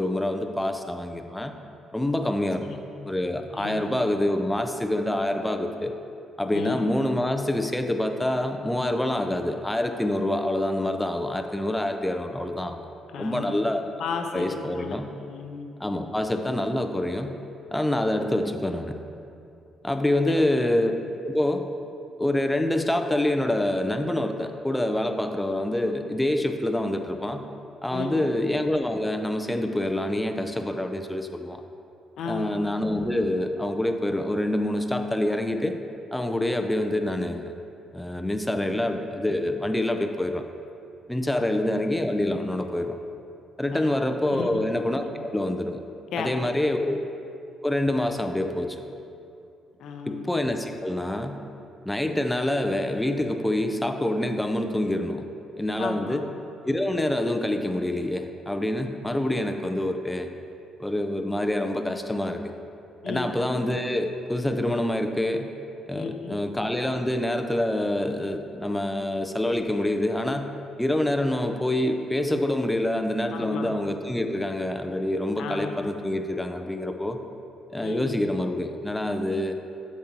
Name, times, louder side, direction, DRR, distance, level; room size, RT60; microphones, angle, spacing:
voice 1, 0.0-1.5 1.9-2.7 3.0-5.9 6.4-12.8 13.2-14.0 14.3-15.1 15.8-17.4 17.7-19.0 19.8-20.9 21.2-21.7 22.2-27.5 27.8-31.6 32.3-35.8 36.1-37.5 37.9-40.5 41.1-43.0 43.6-45.8 46.2-47.0 47.6-48.8 50.1-51.4 51.8-55.2 55.6-56.3 56.7-60.3 60.8-62.5 63.1-65.5 65.9-70.5 70.8-77.2 77.7-79.6, left 1 dB, 10° left, 6 dB, 0.6 m, -26 dB
voice 2, 2.2-3.1 3.5-3.9 6.5-6.8 13.1-13.7 14.0-14.9 15.2-15.7 17.8-18.0 20.6-20.7 27.9-28.3 32.2-32.5 43.7-44.0 44.3-44.7 45.0-45.3 46.1-46.5 46.8-46.9 49.8-50.3 55.8-56.3 63.0-63.5 65.9-66.4 73.3-73.9 75.4-75.8 77.8-78.2, left 5 dB, 75° left, 4 dB, 0.7 m, -35 dB
8.5 x 7.3 x 2.9 m, 2.6 s
supercardioid pair, 60°, 0 cm